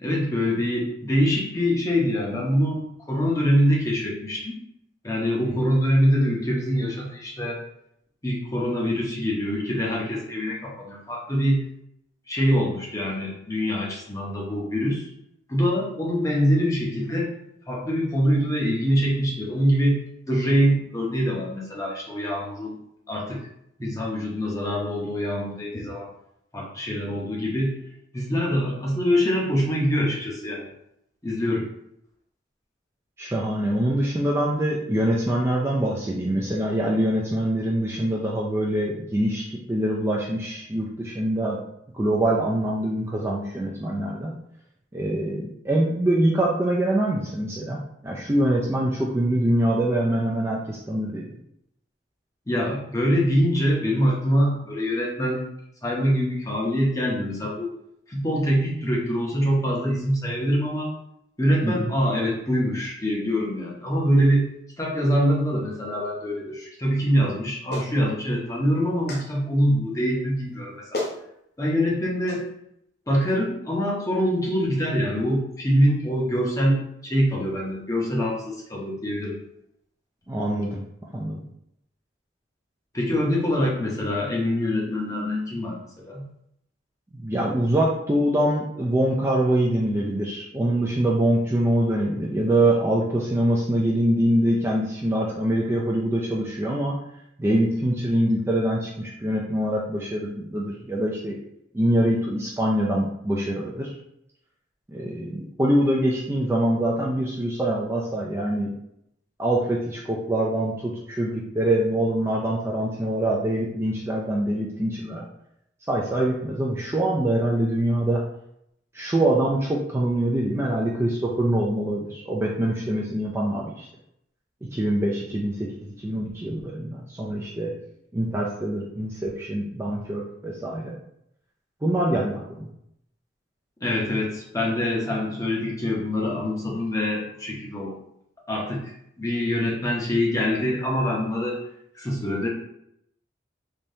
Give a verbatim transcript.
Evet, böyle bir değişik bir şeydi ya. Ben bunu korona döneminde keşfetmiştim. Yani o korona döneminde de ülkemizin yaşadığı işte bir koronavirüsü geliyor. Ülkede herkes evine kapanıyor. Farklı bir şey olmuştu yani dünya açısından da bu virüs. Bu da onun benzeri bir şekilde farklı bir konuydu ve ilgimi çekmişti. Onun gibi The Rain örneği de var mesela, işte o yağmurun artık insan vücuduna zararlı olduğu, o yağmur değdiği zaman farklı şeyler olduğu gibi diziler de var. Aslında böyle şeyler hoşuma gidiyor açıkçası yani. İzliyorum. Şahane. Onun dışında ben de yönetmenlerden bahsedeyim. Mesela yerli yönetmenlerin dışında daha böyle geniş kitlelere ulaşmış, yurt dışında global anlamda ün kazanmış yönetmenlerden. Ee, en böyle ilk aklıma gelen hangisi mesela? Yani şu yönetmen çok ünlü dünyada ve hemen hemen herkes tanır dedi. Ya böyle deyince benim aklıma böyle yönetmen sayma gibi bir kabiliyet gelmiyor. Mesela bu futbol teknik direktörü olsa çok fazla isim sayabilirim ama Hı yönetmen, hı. aa evet buymuş diyebiliyorum yani. Ama böyle bir kitap yazarlarında da mesela ben de öyledir. Şu kitabı kim yazmış? Aa şu yazmış, evet tanıyorum ama bu kitap onun mu değil mi bilmiyorum mesela. Ben yönetmenine bakarım ama sonra unutulur gider yani. Bu filmin o görsel şeyi kalıyor bende. Görsel hafızası kalıyor diyebilirim. Anladım, anladım. Peki örnek olarak mesela en ünlü yönetmenlerden kim var mesela? Ya Uzak Doğu'dan Wong Kar-wai denilebilir. Onun dışında Bong Joon-ho denilebilir. Ya da Avrupa sinemasına gelindiğinde kendisi şimdi artık Amerika'ya, Hollywood'a çalışıyor ama David Fincher İngiltere'den çıkmış bir yönetmen olarak başarılıdır. Ya da işte Iñárritu İspanya'dan başarılıdır. Ee, Hollywood'a geçtiğin zaman zaten bir sürü say Allah say. Yani Alfred Hitchcock'lardan tut Kubrick'lere, Nolan'lardan Tarantino'lara, David Lynch'lerden David Fincher'lara say say bitmez ama şu anda herhalde dünyada şu adam çok tanınıyor dediğim herhalde Christopher Nolan olabilir. O Batman üçlemesini yapan abi işte. iki bin beş, iki bin sekiz, iki bin on iki yıllarında. Sonra işte Interstellar, Inception, Dunkirk vesaire. Bunlar geldi aklıma. Evet, evet, ben de sen söyledikçe bunları anımsadım ve bu şekilde o artık bir yönetmen şeyi geldi ama ben bunları kısa sürede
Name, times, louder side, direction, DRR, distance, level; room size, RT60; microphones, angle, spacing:
voice 1, 0.0-2.8 3.1-4.6 5.0-7.6 8.2-11.6 12.3-15.1 15.5-17.3 17.7-22.8 23.1-23.5 23.8-26.1 26.5-27.7 28.1-30.7 31.2-31.7 52.5-55.5 55.8-57.7 58.1-60.9 61.4-64.5 64.8-71.0 71.6-72.4 73.1-79.4 82.9-86.2 133.8-138.0 138.5-141.6 141.9-142.5, equal, 15° left, -3 dB, 0.7 m, -24 dB
voice 2, 33.2-41.6 41.9-44.3 44.9-51.2 61.6-61.9 80.3-80.8 81.1-81.4 87.1-97.0 97.4-101.4 101.7-103.9 104.9-108.7 109.4-115.2 115.9-118.2 118.9-123.9 124.6-125.7 126.0-127.7 128.1-131.0 131.8-132.7, right 1 dB, 15° right, -4 dB, 0.3 m, -24 dB
Clapping, 67.7-67.9 69.1-69.3 70.5-70.6 70.9-71.2 72.3-72.4, left 2 dB, 55° left, 0.8 m, -31 dB
3.3 x 2.8 x 2.6 m, 0.75 s
head